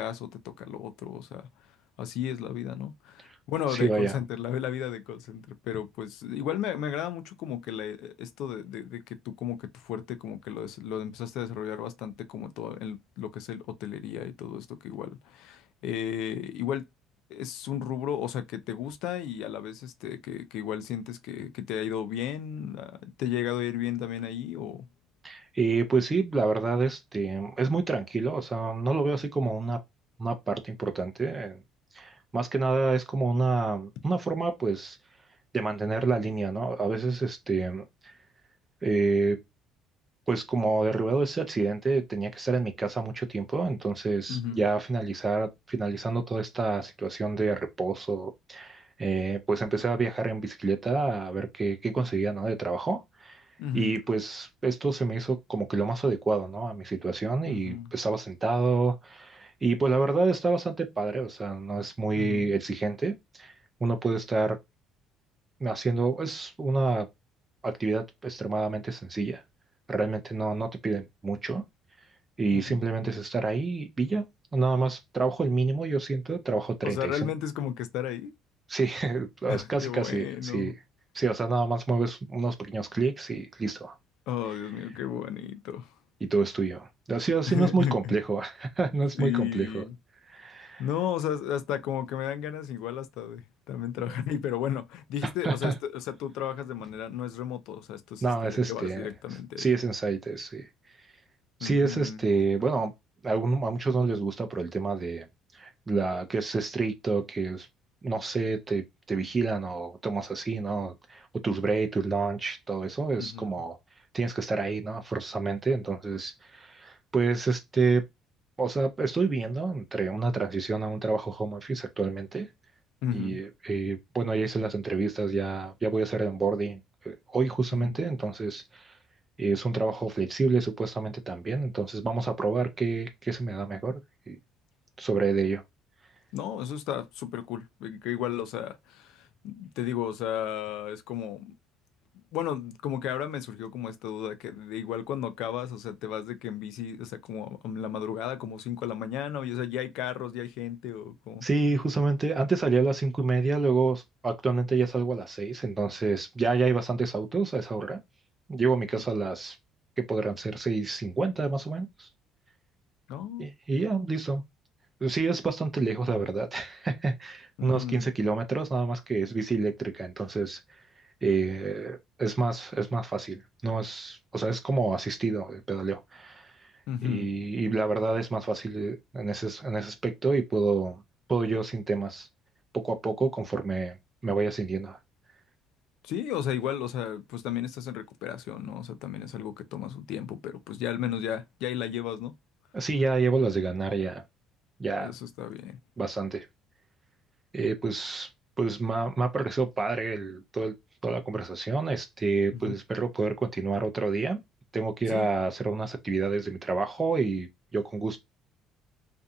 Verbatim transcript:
caso, te toca lo otro, o sea, así es la vida, ¿no? Bueno, Sí, de call vaya. center, la, la vida de call center, pero pues igual me, me agrada mucho como que la, esto de, de- de que tú como que tu fuerte como que lo, des- lo empezaste a desarrollar bastante como todo en lo que es el hotelería y todo esto que igual, eh, igual es un rubro, o sea, que te gusta y a la vez este, que, que igual sientes que, que te ha ido bien, ah, ¿te ha llegado a ir bien también ahí o...? Y pues sí, la verdad, este, es muy tranquilo, o sea, no lo veo así como una, una parte importante. eh, Más que nada es como una, una forma, pues, de mantener la línea, ¿no? A veces, este, eh, pues como derribado ese accidente, tenía que estar en mi casa mucho tiempo, entonces Ujú, ya finalizar, finalizando toda esta situación de reposo, eh, pues empecé a viajar en bicicleta a ver qué, qué conseguía, ¿no? De trabajo. ujú, Y pues esto se me hizo como que lo más adecuado, ¿no? A mi situación y ujú, estaba sentado y pues la verdad está bastante padre, o sea, no es ujú, muy exigente. Uno puede estar haciendo, es una actividad extremadamente sencilla. Realmente no, no te piden mucho y ujú. simplemente es estar ahí y ya. Nada más trabajo el mínimo, yo siento, trabajo O sea, treinta y cinco. realmente es como que estar ahí. Sí, es Qué casi, casi, sí. bueno. Sí, o sea, nada más mueves unos pequeños clics y listo. Oh, Dios mío, qué bonito. Y todo es tuyo. Así, así no es muy complejo, no es muy complejo. Sí. No, o sea, hasta como que me dan ganas igual hasta de también trabajar ahí, pero bueno, dijiste, o sea, esto- o sea, tú trabajas de manera, no es remoto, o sea, esto es No, este es de que vas este, directamente sí ahí. es Insight, sí. Sí es Ujú, este, bueno, a, alguno- a muchos no les gusta por el tema de la que es estricto, que es, no sé, te, te vigilan o tomas así, ¿no? O tus break, tus lunch, todo eso es ujú, como tienes que estar ahí, ¿no? Forzosamente. Entonces, pues este, o sea, estoy viendo entre una transición a un trabajo home office actualmente. Y ujú, eh, bueno, ya hice las entrevistas, ya, ya voy a hacer el onboarding eh, hoy ujú. justamente, entonces es un trabajo flexible supuestamente también, entonces vamos a probar qué, qué se me da mejor y sobre de ello. No, eso está súper cool, que igual, o sea, te digo, o sea, es como, bueno, como que ahora me surgió como esta duda que de igual cuando acabas, o sea, te vas de que en bici, o sea, como en la madrugada, como cinco de la mañana, o, o sea, ya hay carros, ya hay gente, o como... Sí, justamente antes salía a las cinco y media, luego actualmente ya salgo a las seis, entonces ya, ya hay bastantes autos a esa hora. Llego a mi casa a las que podrán ser seis cincuenta más o menos. Y, No. y ya, listo. Sí, es bastante lejos, la verdad. Unos quince kilómetros, nada más que es bici eléctrica, entonces eh, es más, es más fácil. No es, o sea, es como asistido el pedaleo. Ujú. Y, y la verdad es más fácil eh, en ese, en ese aspecto y puedo, puedo yo sin temas, poco a poco, conforme me vaya sintiendo. Sí, o sea, igual, o sea, pues también estás en recuperación, ¿no? O sea, también es algo que toma su tiempo, pero pues ya al menos ya, ya ahí la llevas, ¿no? Así ya llevo las de ganar, ya, ya Eso está bien. bastante. Eh, pues, pues me ha, me ha parecido padre el- todo el- toda la conversación. Este, pues Ujú. espero poder continuar otro día. Tengo que ir Sí, a hacer unas actividades de mi trabajo y yo con gusto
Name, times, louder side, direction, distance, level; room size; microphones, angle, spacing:
voice 1, 0.0-1.5 2.0-16.8 17.3-24.9 44.3-44.6 53.6-54.0 57.5-57.9 62.1-62.5 72.5-72.8 76.8-78.3 79.5-80.7 84.3-85.9 87.5-88.1 89.1-89.9 90.8-99.6 101.6-102.2 113.2-113.5 123.0-123.4 127.7-127.9 136.3-141.5 142.3-151.5 163.1-163.5 167.6-168.1 176.9-177.3 186.0-192.3 195.0-195.8 202.5-202.8 205.1-205.3, left 10 dB, 75° left, 0.4 m, -34 dB
voice 2, 3.7-4.2 25.2-29.8 30.2-31.6 31.9-35.0 35.5-38.1 38.8-39.4 40.3-53.4 53.7-63.5 63.8-64.6 65.6-67.1 67.6-69.4 69.9-71.6 72.4-74.2 74.5-77.3 78.7-80.7 81.1-84.0 86.2-89.8 90.3-90.9 94.1-94.2 95.2-95.7 98.2-99.1 99.6-100.7 101.0-101.1 101.6-102.9 103.2-105.3 105.5-107.7 108.0-113.8 114.1-118.0 118.6-122.5 123.1-128.9 129.4-134.0 134.3-134.4 135.0-135.6 151.4-158.0 158.5-159.6 160.0-162.1 163.4-164.4 165.0-170.8 171.2-176.7 177.0-181.0 181.3-182.3 182.7-184.0 184.2-185.0 192.7-194.2 194.8-195.1 196.0-196.5 197.5-198.3 198.6-200.7 201.0-204.4 204.7-208.2, right 4 dB, 25° right, 0.5 m, -28 dB
2.5 x 2.3 x 2.5 m
cardioid pair, 105°, 0 cm